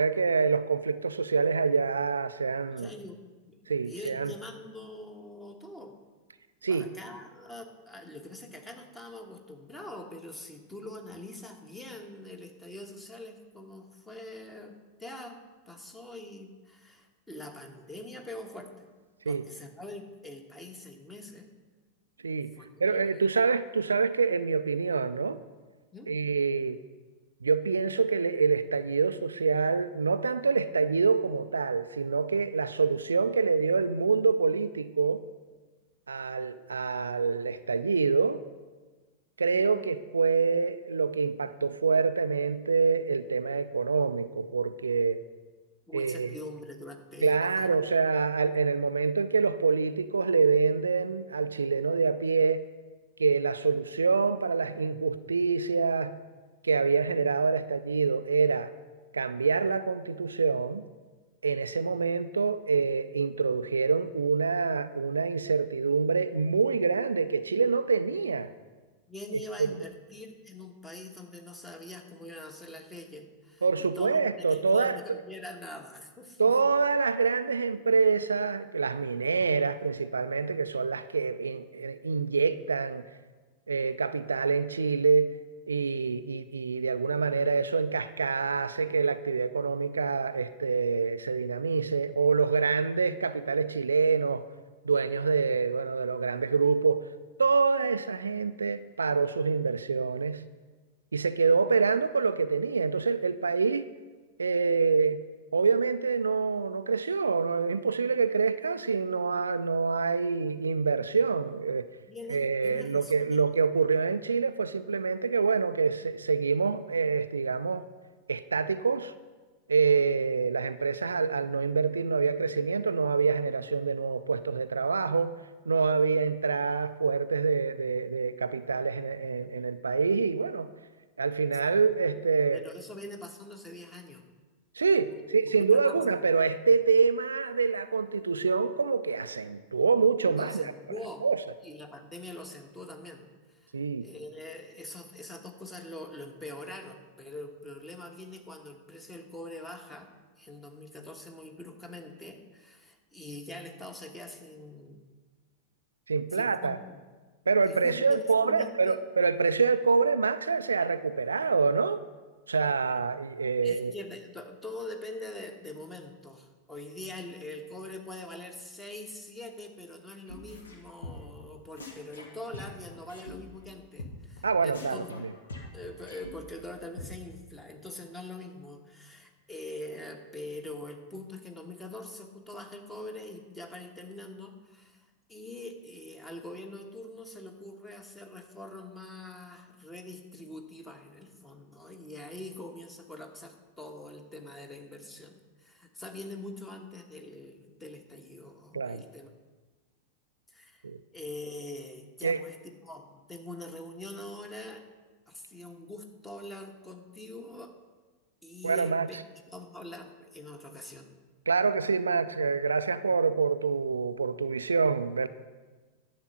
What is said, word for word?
que los conflictos sociales allá sean... Sí, sean... llamando todo. Sí. Acá, lo que pasa es que acá no estábamos acostumbrados, pero si tú lo analizas bien, el estallido social es como fue, ya pasó y la pandemia pegó fuerte. Sí. Porque cerrar el, el país seis meses. Sí, pero eh, tú sabes, tú sabes que en mi opinión, ¿no? ¿Mm? Eh, yo pienso que el, el estallido social, no tanto el estallido como tal, sino que la solución que le dio el mundo político al, al estallido, creo que fue lo que impactó fuertemente el tema económico, porque... Hubo incertidumbre durante... Claro, o sea, en el momento en que los políticos le venden al chileno de a pie que la solución para las injusticias que había generado el estallido era cambiar la constitución, en ese momento eh, introdujeron una, una incertidumbre muy grande que Chile no tenía. ¿Quién iba a invertir en un país donde no sabías cómo iban a hacer las leyes? Por supuesto, todas, todas las grandes empresas, las mineras principalmente, que son las que in, inyectan eh, capital en Chile y, y, y de alguna manera eso en cascada hace que la actividad económica este, se dinamice, o los grandes capitales chilenos, dueños de, bueno, de los grandes grupos, toda esa gente paró sus inversiones y se quedó operando con lo que tenía. Entonces el país eh, obviamente no, no creció, no, es imposible que crezca si no, ha, no hay inversión. Eh, eh, lo, que, lo que ocurrió en Chile fue simplemente que, bueno, que se, seguimos, eh, digamos, estáticos. Eh, las empresas al, al no invertir no había crecimiento, no había generación de nuevos puestos de trabajo, no había entradas fuertes de, de, de capitales en, en, en el país y bueno... Al final, este... Pero eso viene pasando hace diez años. Sí, sí, sin duda alguna, pero este tema de la Constitución como que acentuó mucho más las cosas. Y la pandemia lo acentuó también. Sí. Eh, eso, esas dos cosas lo, lo empeoraron, pero el problema viene cuando el precio del cobre baja en dos mil catorce muy bruscamente y ya el Estado se queda sin... Sin plata. Sin... Pero el precio del cobre, pero, pero el precio del cobre, Max, se ha recuperado, ¿no? O sea... Eh... Es que todo depende de, de momentos. Hoy día el, el cobre puede valer seis, siete, pero no es lo mismo, porque pero el dólar ya no vale lo mismo que antes. Ah, bueno, Entonces, claro. eh, porque el dólar también se infla, entonces no es lo mismo. Eh, pero el punto es que en dos mil catorce justo baja el cobre y ya para ir terminando... Y eh, al gobierno de turno se le ocurre hacer reformas redistributivas en el fondo y ahí comienza a colapsar todo el tema de la inversión. O sea, viene mucho antes del, del estallido claro. el tema. Eh, ya pues, tipo, tengo una reunión ahora, hacía un gusto hablar contigo y bueno, vamos a hablar en otra ocasión. Claro que sí, Max. Gracias por, por, tu, por tu visión.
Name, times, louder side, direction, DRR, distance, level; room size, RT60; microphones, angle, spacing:
voice 1, 0.0-2.9 3.7-4.3 6.6-6.9 19.3-19.4 22.2-22.5 22.8-25.4 26.1-26.8 27.4-35.2 36.1-38.4 39.4-45.2 45.9-46.3 47.2-52.6 53.2-56.1 56.6-58.7 59.1-60.8 61.4-68.5 69.6-69.7 73.6-75.2 76.4-83.0 83.7-85.3 85.7-94.4 94.9-97.1 97.4-100.4 101.1-103.8 104.4-105.2 105.5-111.9 112.3-117.8 118.3-119.1 119.7-125.3 125.7-130.7 131.2-132.6 134.8-140.7 141.2-141.4 143.7-144.0 156.1-156.8 157.5-162.0 162.5-163.9 174.4-175.3 198.7-199.0 200.8-201.0 202.2-202.4 208.6-209.2 211.5-215.3, right 5 dB, 75° right, 13 dB, 0.3 m, -26 dB
voice 2, 2.7-5.9 6.7-15.4 15.7-18.9 19.3-21.5 22.6-23.2 25.9-26.1 39.7-39.9 45.9-47.8 69.1-76.5 112.1-113.4 131.7-131.8 132.5-134.2 135.0-136.0 140.2-141.2 141.6-143.3 143.5-143.7 144.0-150.1 150.4-155.0 156.3-157.0 157.6-158.9 163.6-175.2 175.7-199.3 200.5-200.8 201.1-202.5 202.8-204.8 205.3-207.7 208.4-209.2 209.5-211.2, left 1 dB, 10° left, 4 dB, 1.3 m, -44 dB
sound 1, 170.3-170.8 171.0-171.4 171.8-173.4 173.6-173.7 174.0-174.1 174.4-174.5 174.7-176.7 177.0-177.1, left 2 dB, 70° left, 1.4 m, -43 dB
10.5 x 7.3 x 5.6 m, 1.3 s
figure-of-eight pair, 90°, 0 cm